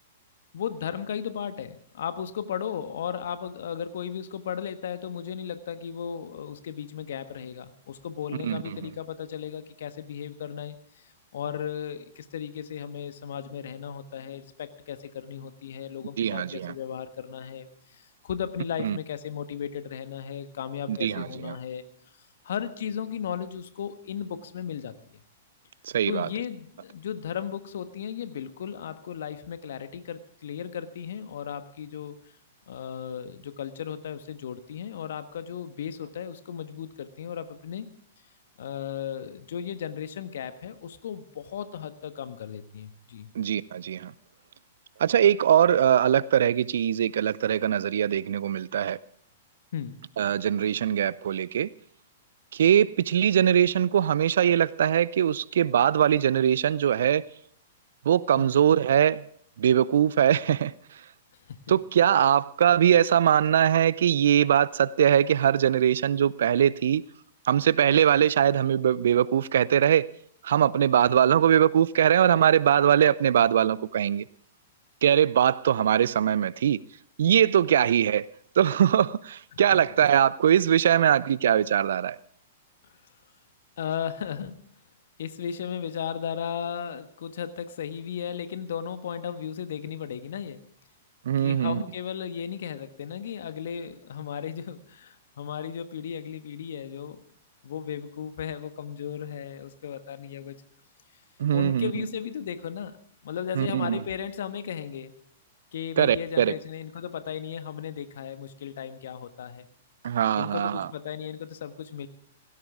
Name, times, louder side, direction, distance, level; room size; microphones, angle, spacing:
voice 1, 0.5-21.8 22.4-25.2 26.0-32.2 32.7-37.9 38.6-43.3 49.7-50.0 58.4-58.5 61.5-61.7 67.9-68.0 79.5-79.6 79.9-80.0 82.8-83.0 83.8-84.6 85.2-90.6 91.4-97.2 97.6-100.6 101.5-103.0 103.2-105.1 105.7-109.7 110.4-112.1, left 8 dB, 60° left, 1.4 m, -35 dB
voice 2, 16.2-16.7 18.8-19.0 20.9-21.5 25.8-26.3 43.3-44.1 45.0-49.0 50.2-51.7 52.5-57.2 58.0-59.3 59.6-61.0 61.7-67.0 67.4-70.0 70.4-74.3 75.0-76.8 77.2-78.2 78.6-82.2 91.3-91.8 101.4-101.9 103.5-104.0 106.0-106.5 110.0-110.9, right 9 dB, 65° right, 0.5 m, -22 dB
17.5 x 16.0 x 3.7 m
figure-of-eight pair, 110°, 0 cm